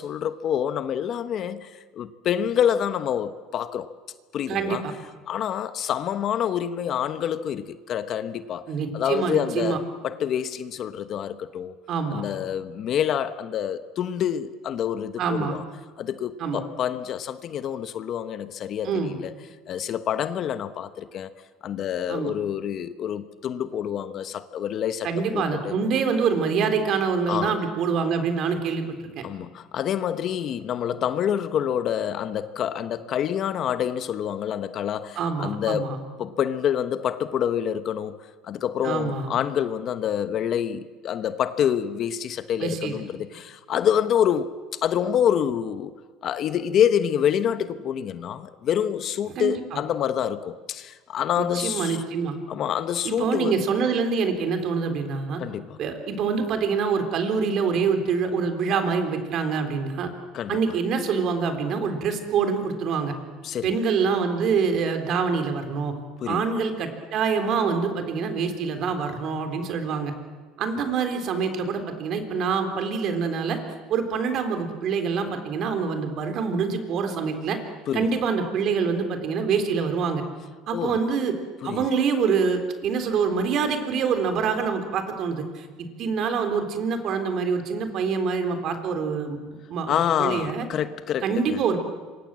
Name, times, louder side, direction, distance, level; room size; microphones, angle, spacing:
voice 1, 0.0-3.9 4.3-4.8 5.3-8.7 8.9-11.8 12.1-15.6 16.0-19.3 19.7-21.3 21.6-25.1 25.3-25.7 27.3-27.5 29.2-45.9 46.2-52.0 52.5-53.5 55.4-55.8 60.3-60.6 63.4-63.8 66.2-66.4 77.9-78.1 80.7-81.0 81.6-81.9 89.9-91.6, left 9 dB, 45° left, 1.2 m, -27 dB
voice 2, 4.5-4.9 8.7-9.8 11.9-12.2 15.2-15.6 16.4-16.6 18.8-19.1 22.1-22.3 25.0-29.2 35.2-36.0 38.8-39.3 42.6-43.0 49.4-49.8 51.4-52.4 53.0-55.4 55.8-60.1 60.5-63.1 63.6-65.9 66.3-70.1 70.6-73.6 73.9-77.6 77.9-80.2 80.7-81.3 81.6-89.4 89.7-90.6 91.2-91.8, right 5 dB, 50° right, 3.8 m, -25 dB
27.0 x 25.0 x 7.6 m
cardioid pair, 135°, 0 cm